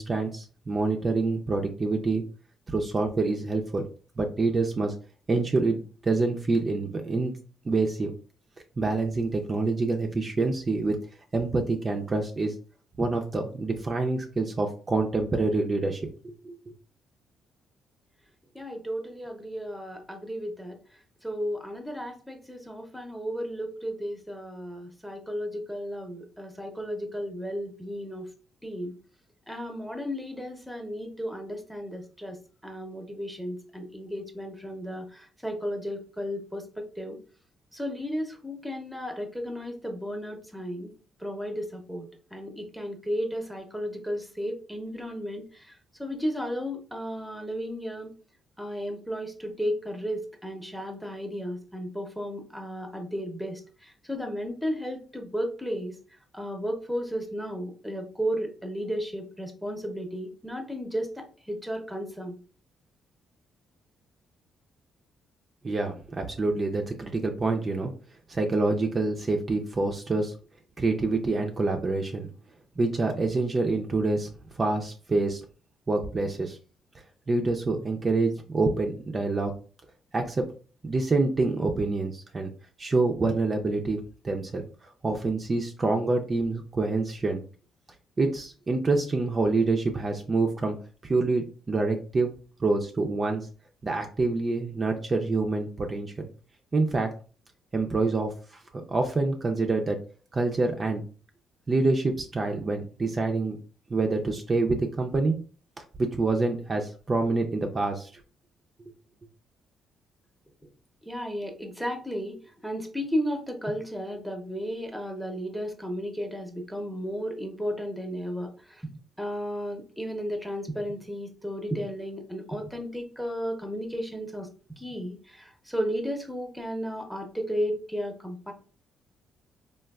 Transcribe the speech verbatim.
Stands monitoring productivity through software is helpful, but leaders must ensure it doesn't feel in- invasive. Balancing technological efficiency with empathy and trust is one of the defining skills of contemporary leadership. Yeah, I totally agree uh, agree with that. So another aspect is often overlooked this uh, psychological uh, uh, psychological well-being of team. Uh, modern leaders uh, need to understand the stress, uh, motivations, and engagement from the psychological perspective. So leaders who can uh, recognize the burnout sign provide the support, and it can create a psychological safe environment. So which is allow uh, allowing a uh, employees to take a risk and share the ideas and perform uh, at their best. So the mental health to workplace uh, workforce is now a core leadership responsibility, not in just the H R concern. Yeah, absolutely. That's a critical point, you know. Psychological safety fosters creativity and collaboration, which are essential in today's fast paced workplaces. Leaders who encourage open dialogue, accept dissenting opinions, and show vulnerability themselves often see stronger team cohesion. It's interesting how leadership has moved from purely directive roles to ones that actively nurture human potential. In fact, employees of, often consider that culture and leadership style when deciding whether to stay with a company, which wasn't as prominent in the past. Yeah, yeah, exactly. And speaking of the culture, the way uh, the leaders communicate has become more important than ever. Uh, even in the transparency, storytelling, and authentic uh, communications are key. So leaders who can uh, articulate their compassion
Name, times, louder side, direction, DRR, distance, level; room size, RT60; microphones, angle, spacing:
voice 1, 0.0-2.2 2.7-3.9 4.2-4.9 5.3-7.3 7.6-8.1 8.8-11.0 11.3-12.5 13.0-16.6 65.6-67.9 68.3-70.3 70.8-72.3 72.8-75.4 75.9-76.6 77.3-79.5 80.1-80.5 80.8-82.5 82.8-84.0 84.2-84.6 85.0-87.4 88.2-90.8 91.0-92.3 92.6-93.5 93.8-96.3 96.7-97.1 97.7-98.6 98.9-100.0 100.3-101.0 101.7-103.6 103.9-105.4 106.0-108.2, right 3 dB, 35° right, 3 dB, 0.4 m, -26 dB
voice 2, 18.5-20.8 21.2-28.3 28.6-28.9 29.5-32.4 32.6-37.2 37.7-40.9 41.2-48.1 48.6-55.9 56.3-62.4 111.1-112.4 112.6-118.9 119.2-128.5, equal, ahead, 4 dB, 0.7 m, -34 dB
3.2 x 2.2 x 2.3 m, 0.38 s
cardioid pair, 90°, 0 cm